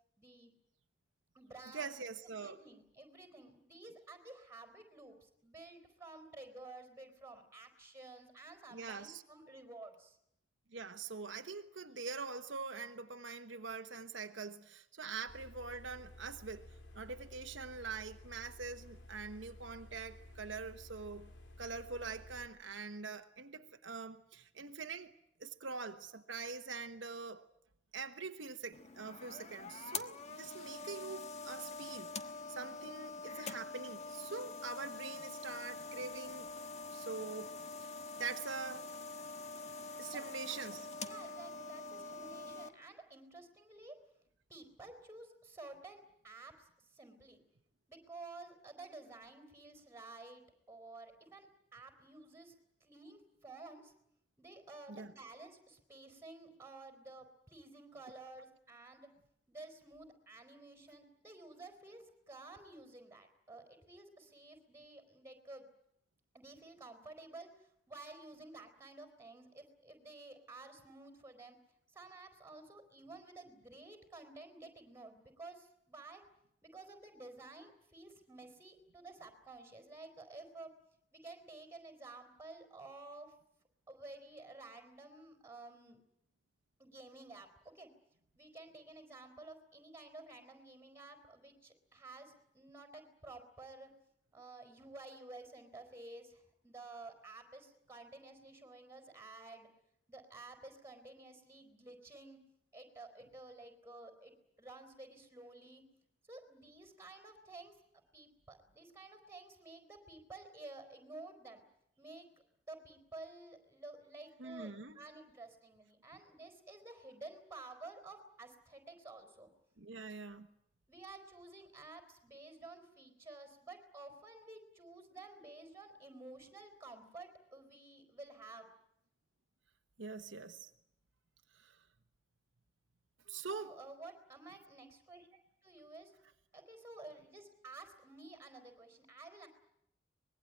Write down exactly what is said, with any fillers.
the Yes, brand, yes, uh, everything, everything. These are the habit loops built from triggers, built from actions, and sometimes yes. from rewards. Yeah, so I think there are also and dopamine rewards and cycles. So app reward on us with notification like masses and new contact color. So colorful icon and uh, intif- um infinite scroll surprise and uh, every few sec- uh, few seconds. So this make you us feel something is happening. So our brain start craving. So that's a stimulations. Yeah, exactly. That's a stimulation. And interestingly, people choose certain apps simply because uh, the design feels right, or if an app uses clean fonts, they uh, the Yeah. balanced spacing, or the pleasing colors, and the smooth animation, the user feels calm using that. Uh, it feels safe. They like. Uh, they feel comfortable while using that kind of things if if they are smooth for them. Some apps also, even with a great content, get ignored because why? Because of the design feels messy to the subconscious. Like uh, if uh, we can take an example of a very random um, gaming app. Okay, we can take an example of any kind of random gaming app which has not a proper uh, U I U X interface. The app is continuously showing us ad. The app is continuously glitching. It uh, it uh, like uh, it runs very slowly. So these kind of things, uh, people, these kind of things make the people uh, ignore them, make the people look like uh, Hmm. uninterestingly. And this is the hidden power of aesthetics also. Yeah, yeah. We are choosing apps based on features, but often we choose them based on emotional comfort we will have. Yes, yes. So, So, uh, what uh, my next question to you is, okay, so uh, just ask me another question. I will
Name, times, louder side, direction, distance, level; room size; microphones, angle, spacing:
voice 1, 0.2-0.6 1.3-1.9 2.2-10.2 40.1-40.5 41.0-44.0 44.5-47.4 47.9-52.5 52.8-53.9 54.4-59.1 59.5-65.7 66.3-71.6 71.9-76.2 76.6-80.7 81.1-83.3 83.9-86.0 86.8-87.9 88.3-93.9 94.3-99.7 100.1-102.4 102.7-105.8 106.3-107.8 108.1-111.6 112.0-112.3 112.7-119.5 120.9-128.7 133.3-135.3 135.6-136.1 136.5-139.5, right 2 dB, 15° right, 4.3 m, -53 dB
voice 2, 1.7-2.6 8.7-9.2 10.7-16.6 16.9-21.3 21.6-25.1 25.4-27.5 27.9-36.5 36.9-37.5 37.8-37.9 38.2-38.9 40.0-40.8 54.9-55.1 114.4-115.0 119.8-120.5 130.0-130.7 131.5-131.8 133.3-133.8, right 4 dB, 80° right, 1.2 m, -44 dB
sound 1, 15.3-22.5, left 1 dB, 70° left, 3.5 m, -55 dB
sound 2, 28.7-42.7, left 3 dB, 35° left, 1.4 m, -45 dB
24.5 x 21.0 x 9.1 m
head